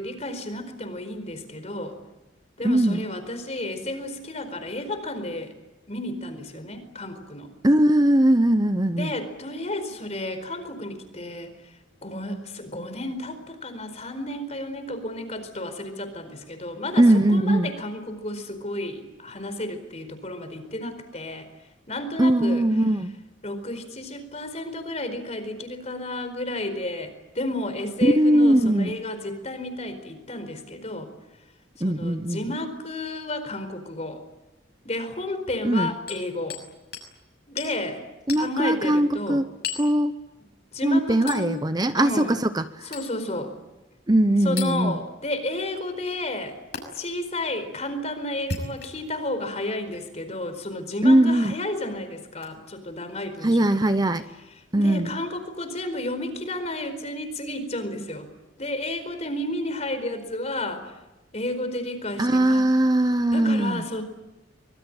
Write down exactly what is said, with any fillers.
理解しなくてもいいんですけど、でもそれ私 エスエフ 好きだから映画館で見に行ったんですよね、韓国の。うんうんうんうん。でとりあえずそれ韓国に来て ご, ごねん経ったかな、さんねんかよねんかごねんかちょっと忘れちゃったんですけど、まだそこまで韓国語すごい話せるっていうところまで行ってなくて、なんとなくろくじゅう、ななじゅっパーセント ぐらい理解できるかなぐらいで、でも エスエフ のその映画絶対見たいって言ったんですけど、その字幕は韓国語で本編は英語で考えてると、字幕は英語ね。あ、うん、そうかそうか。そうそうそう。うんうんうん、そので英語で小さい簡単な英語は聞いた方が早いんですけど、その字幕が早いじゃないですか。うん、ちょっと長い文章。早い早い。うん、で韓国語全部読み切らないうちに次行っちゃうんですよ。で英語で耳に入るやつは英語で理解してる。だからそ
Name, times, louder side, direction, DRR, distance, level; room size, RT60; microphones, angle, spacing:
voice 1, 0.0-2.0 2.6-5.5 5.9-7.5 9.0-11.7 12.0-21.5 21.9-22.6 23.4-31.1 31.8-34.2 34.8-36.6 37.5-38.0 38.3-39.4 40.7-41.6 42.0-42.4 42.8-43.5 44.4-46.6 46.9-53.7 54.8-58.3 58.6-61.0 61.3-62.7 63.3-64.0, left 1 dB, 35° left, 9 dB, 4.5 m, -32 dB
voice 2, 2.6-3.0 7.6-9.1 17.0-17.7 22.2-23.1 28.0-28.9 31.8-32.4 35.6-35.9 38.3-39.4 39.8-40.1 40.8-42.9 44.1-45.0 51.0-51.5 53.4-54.2 54.7-55.2 62.2-63.8, right 1 dB, 20° right, 10 dB, 0.8 m, -20 dB
Hammer, 36.1-36.7 36.9-37.1 37.6-37.7 38.3-38.5 39.6-39.9 41.3-41.5 42.9-43.1 44.6-44.7 46.7-46.8 48.3-49.1 49.9-50.0 51.3-51.5 52.4-52.6 54.1-54.2, left 5 dB, 55° left, 6.3 m, -35 dB
25.0 x 23.0 x 9.0 m, 1.0 s
head